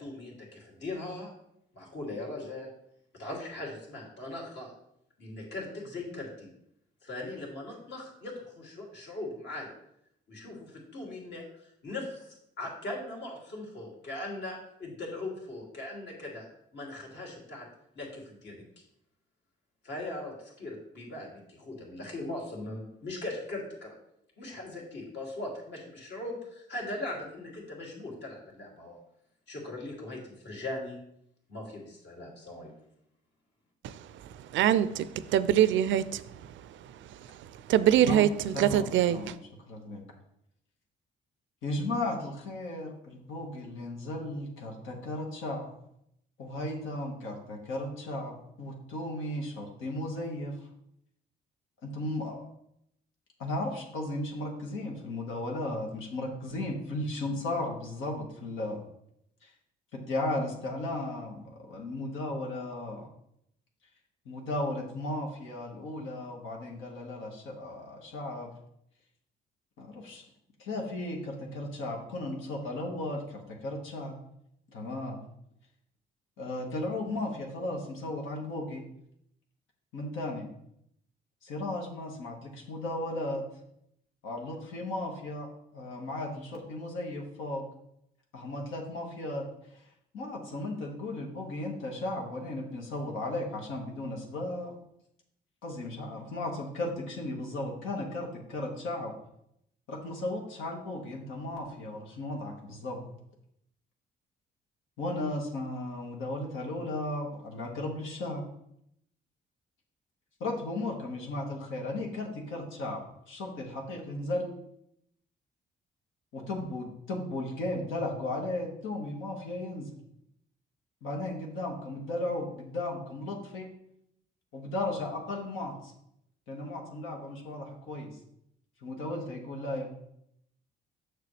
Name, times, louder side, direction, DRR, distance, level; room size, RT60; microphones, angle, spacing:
voice 1, 0.0-1.3 1.7-2.7 3.2-4.7 5.2-6.5 7.0-9.7 10.3-16.4 16.7-17.7 17.9-18.6 19.8-23.9 24.4-29.0 29.5-31.0 31.5-32.7, left 2 dB, 60° left, -2 dB, 2.7 m, -40 dB
voice 2, 33.8-36.0 36.6-39.4, right 10 dB, 75° right, 15 dB, 0.4 m, -25 dB
voice 3, 38.5-39.4 39.7-40.0 41.6-45.7 46.4-50.5 51.8-52.4 53.4-58.8 59.4-59.5 59.9-63.1 64.2-68.5 69.8-70.2 70.6-74.1 74.7-75.2 76.4-78.8 79.9-80.5 81.4-83.4 84.2-87.6 88.3-89.4 89.7-89.8 90.1-94.8 95.6-99.1 99.9-103.0 105.0-108.4 110.4-113.0 113.3-114.5 116.3-119.9 121.0-123.7 124.5-125.9 126.5-128.1 128.8-129.9, left 1 dB, 85° left, 0 dB, 1.6 m, -35 dB
6.8 x 6.5 x 3.3 m, 0.75 s
cardioid pair, 90°, 20 cm